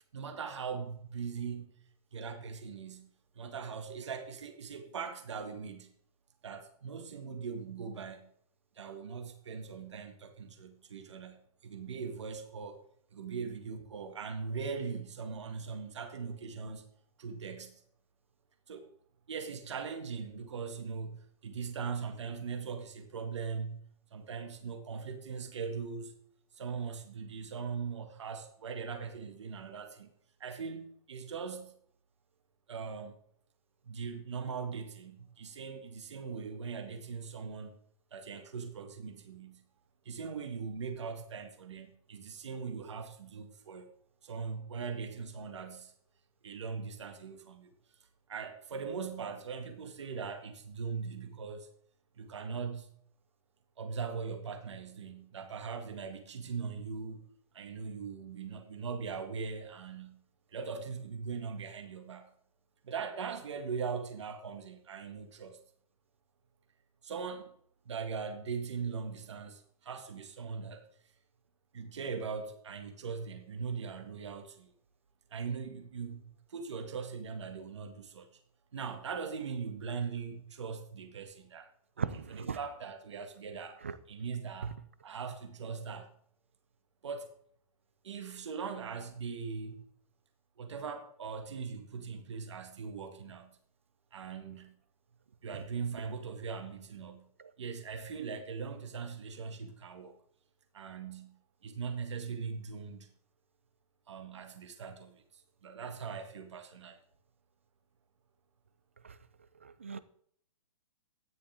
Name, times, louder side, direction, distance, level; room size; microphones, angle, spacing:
voice 1, 0.1-1.7 2.1-3.1 3.4-5.9 6.4-8.3 8.8-16.8 17.2-17.8 18.7-18.9 19.3-23.8 24.1-26.1 26.5-30.1 30.4-31.8 32.7-33.1 33.8-37.8 38.1-39.6 40.1-43.9 44.2-45.9 46.4-47.7 48.3-51.7 52.2-52.9 53.8-57.3 57.5-60.2 60.5-62.3 62.8-65.6 67.0-67.5 67.9-70.8 71.7-74.7 75.3-78.3 78.7-81.7 82.0-83.8 84.1-84.8 85.0-86.1 87.0-87.3 88.0-89.8 90.6-93.6 94.1-94.8 95.4-97.3 97.6-100.2 100.7-103.1 104.1-105.2 105.6-107.0, right 5 dB, 50° right, 1.9 m, -40 dB
voice 2, 82.0-82.6 83.8-84.0 109.0-109.1 109.6-110.0, right 6 dB, 20° right, 0.3 m, -37 dB
13.0 x 10.0 x 3.5 m
hypercardioid pair, 180°, 19 cm